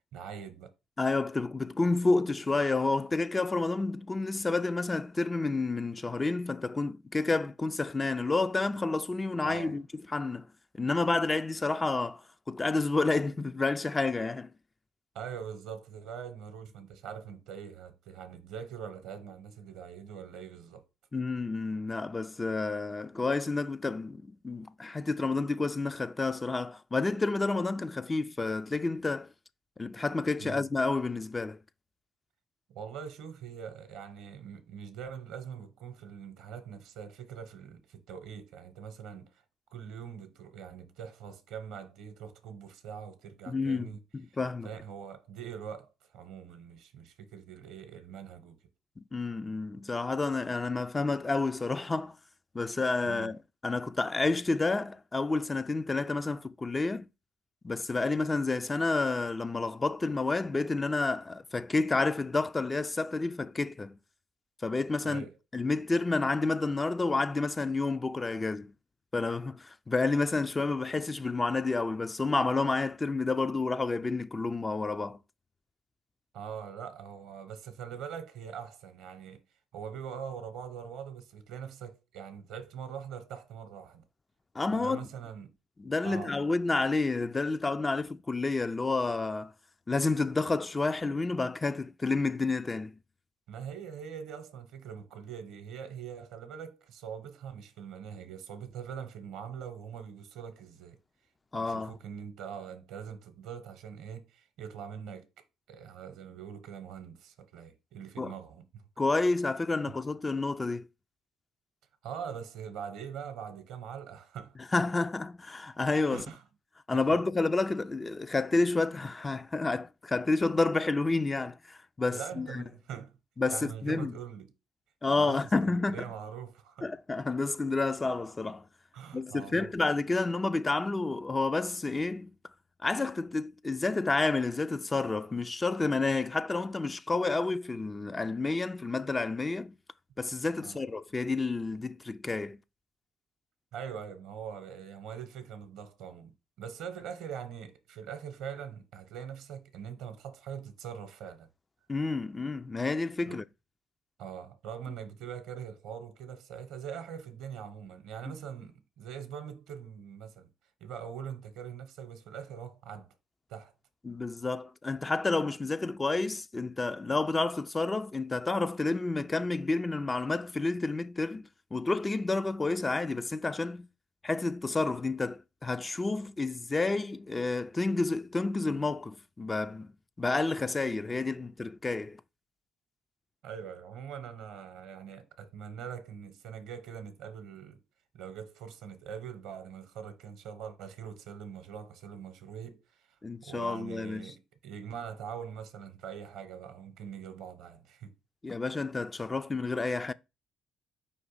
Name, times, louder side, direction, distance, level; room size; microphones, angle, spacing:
voice 1, 0.1-0.7 9.4-9.8 15.1-20.8 30.4-30.7 32.7-39.3 39.7-44.0 44.6-48.6 53.0-53.3 65.0-65.4 76.3-79.4 79.7-84.0 84.7-85.5 86.0-86.4 93.5-101.0 101.5-105.3 105.7-108.8 109.8-109.9 112.0-114.6 116.1-116.4 116.9-117.2 122.1-123.2 123.5-124.5 125.1-125.4 125.6-126.9 128.9-129.7 140.6-140.8 143.7-151.5 153.3-153.4 154.2-160.5 160.8-163.1 163.5-163.7 183.4-187.8 188.1-193.1 193.4-198.1, right 8 dB, 70° right, 0.7 m, -43 dB
voice 2, 1.0-9.8 10.1-10.5 10.8-12.2 12.5-14.5 21.1-29.3 29.8-31.6 43.5-44.7 49.0-52.2 52.5-57.1 57.6-64.0 64.6-65.2 65.5-68.7 69.1-75.2 84.5-85.1 85.8-89.5 89.9-93.0 101.5-102.0 108.2-108.3 109.0-110.9 114.7-116.3 116.9-122.6 123.4-124.2 125.0-126.0 126.8-128.7 129.1-132.3 132.8-139.7 140.2-142.6 151.9-153.4 164.0-173.9 174.2-179.9 180.2-182.2 193.2-194.3 198.4-200.1, left 3 dB, 30° left, 0.3 m, -30 dB
5.1 x 2.6 x 3.8 m
hypercardioid pair, 45°, 0 cm